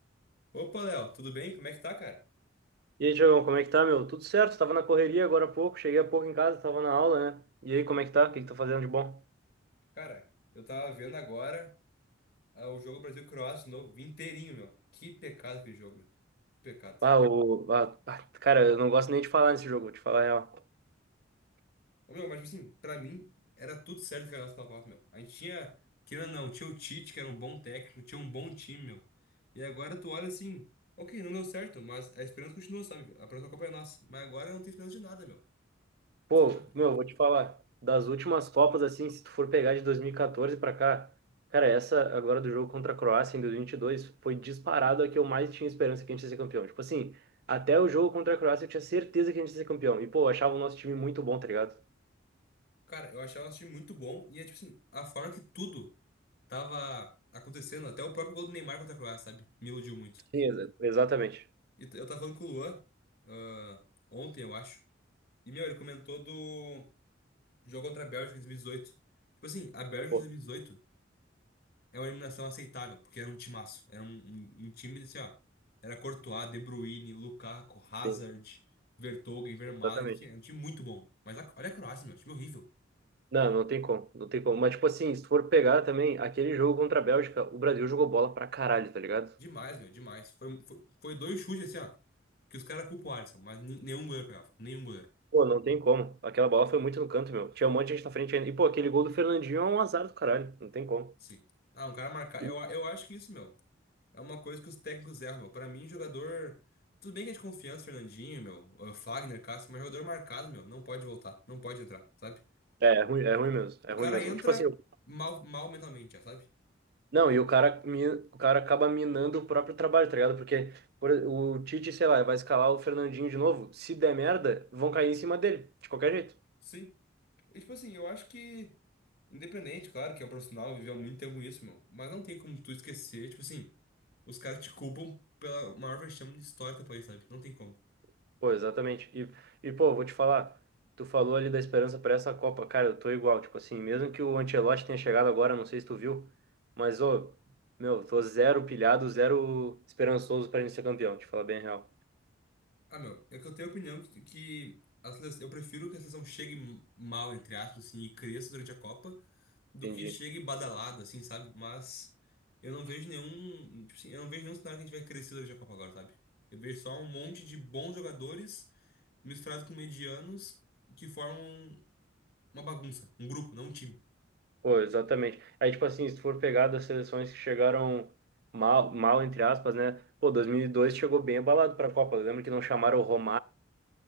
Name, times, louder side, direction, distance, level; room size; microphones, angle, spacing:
voice 1, 0.5-2.2 10.0-10.2 10.5-11.7 12.5-16.1 16.6-17.0 22.1-23.3 23.6-25.7 26.1-29.0 29.5-30.7 31.0-35.4 36.4-36.6 52.9-55.9 56.5-60.2 61.8-62.8 63.2-63.8 64.1-64.8 65.5-66.9 67.6-68.9 69.4-70.8 71.9-75.4 75.8-78.6 79.0-82.7 89.4-91.9 92.5-95.1 101.3-101.4 101.7-103.5 104.1-106.6 107.0-112.4 113.9-114.6 115.1-116.5 126.7-126.9 127.5-128.7 129.3-133.7 134.3-137.8 152.9-159.2 159.7-162.1 162.6-166.1 166.5-168.6 169.2-170.5 170.9-171.8 172.5-174.0, left 1 dB, 55° left, 3.0 m, -42 dB
voice 2, 3.0-9.2 17.0-20.5 36.3-37.6 37.8-41.1 41.5-47.1 47.5-51.7 60.3-61.4 70.1-70.2 78.0-78.2 79.8-80.2 83.3-89.3 95.3-101.1 102.4-102.5 112.8-114.7 117.1-126.3 138.4-139.3 139.6-140.5 141.0-146.3 146.8-147.3 147.8-151.8 159.8-160.2 174.6-178.1 178.5-183.4, right 4 dB, 55° right, 0.5 m, -28 dB
16.0 x 10.5 x 2.7 m
head